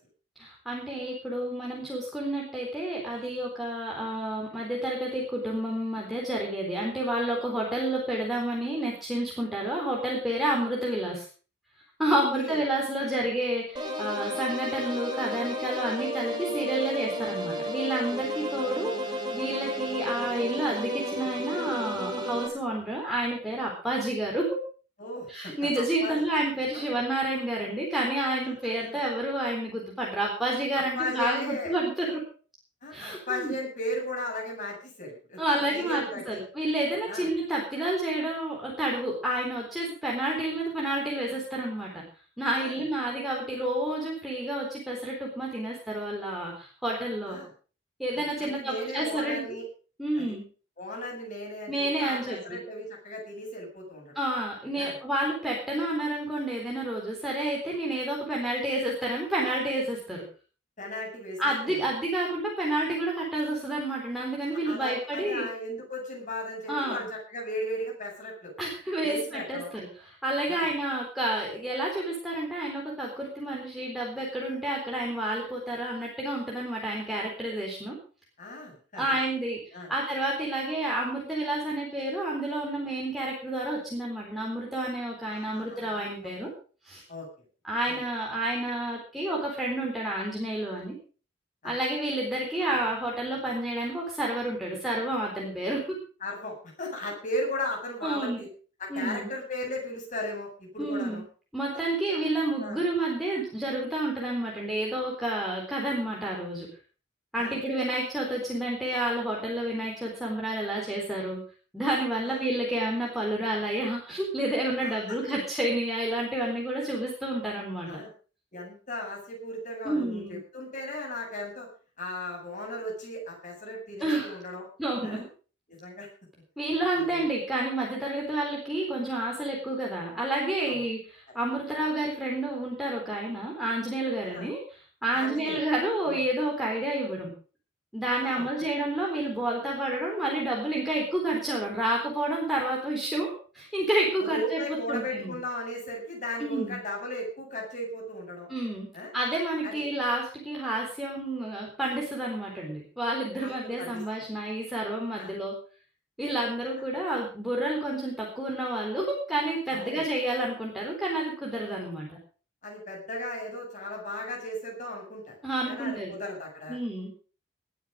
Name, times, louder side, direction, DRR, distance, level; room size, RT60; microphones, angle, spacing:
voice 1, 0.4-11.3 12.0-24.6 25.3-32.2 32.9-33.5 35.4-42.0 42.4-47.4 48.0-49.4 50.0-50.4 51.7-52.6 54.2-60.2 61.4-65.5 66.7-67.0 68.6-78.0 78.9-86.5 86.8-87.0 87.6-91.0 91.6-96.0 98.0-98.4 98.9-99.3 100.8-101.2 101.5-106.7 107.3-111.4 111.7-117.9 119.8-120.4 124.0-124.4 124.8-125.3 126.6-134.6 135.0-137.3 137.9-145.3 146.4-146.8 148.5-148.9 149.1-155.5 156.2-162.1 165.4-166.1 166.7-167.1, right 1 dB, ahead, -3 dB, 3.9 m, -30 dB
voice 2, 12.0-12.6 13.0-13.3 25.0-26.2 26.7-27.0 28.6-29.0 30.7-31.7 32.8-36.4 37.1-37.3 42.5-42.8 47.3-47.5 48.1-49.7 50.2-50.3 50.8-54.2 54.7-55.0 60.8-61.8 64.6-68.5 69.0-69.7 70.5-70.7 78.4-79.0 79.7-79.9 85.3-86.3 87.1-87.3 87.9-88.0 91.6-91.7 96.2-98.5 98.8-101.2 102.6-102.8 107.4-107.6 112.2-112.4 114.8-115.2 117.9-118.1 118.5-121.7 122.0-124.7 125.0-125.2 125.7-126.1 126.9-127.2 130.7-130.8 134.2-134.5 135.1-135.6 136.1-136.2 138.2-138.4 144.2-148.5 148.9-149.1 149.6-149.9 153.4-154.2 155.2-155.3 159.7-160.2 162.6-165.4 165.7-166.8, left 1 dB, 45° left, 0 dB, 8.0 m, -36 dB
sound 1, 13.8-22.5, equal, 25° right, 3.1 m, -32 dB
19.5 x 10.0 x 5.2 m, 0.38 s
head